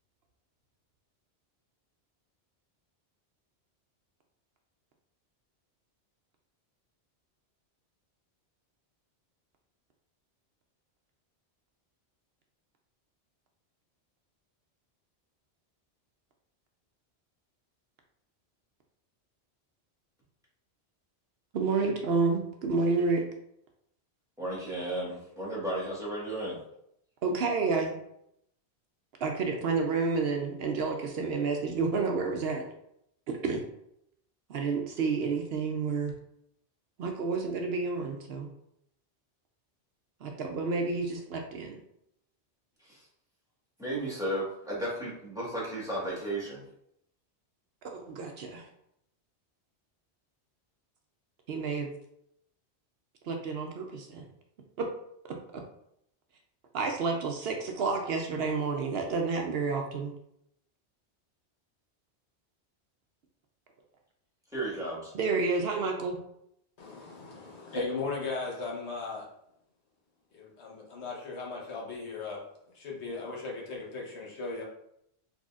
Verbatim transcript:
Good morning, Tom. Good morning, Rick. Morning, Kim. Morning, everybody. How's everybody doing? Okay. I I couldn't find the room, and then Angelica sent me a message. You want to know where it was at? I didn't see anything where Michael wasn't going to be on, so I thought, well, maybe he just slept in. Maybe so. It definitely looks like he's on vacation. Oh, gotcha. He may have slept in on purpose then. I slept till six o'clock yesterday morning. That doesn't happen very often. Here he comes. There he is. Hi, Michael. Hey, good morning, guys. I'm uh, I'm, I'm not sure how much I'll be here. Uh, should be. I wish I could take a picture and show you.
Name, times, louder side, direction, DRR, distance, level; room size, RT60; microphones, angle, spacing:
voice 1, 21.5-23.2 27.2-27.9 29.2-32.6 33.3-33.6 34.5-36.1 37.0-38.5 40.2-41.8 48.1-48.6 51.5-51.9 53.2-54.3 54.8-54.9 55.5-55.6 56.7-60.1 65.1-66.2, right 4 dB, 65° right, 2 dB, 0.8 m, -30 dB
voice 2, 24.4-26.6 42.8-43.0 43.8-46.6 64.5-65.1, right 1 dB, 5° right, -7 dB, 1.4 m, -34 dB
voice 3, 66.8-69.3 70.3-72.4 72.7-74.6, left 3 dB, 75° left, -2 dB, 1.2 m, -37 dB
3.9 x 3.4 x 2.4 m, 0.75 s
omnidirectional pair, 1.1 m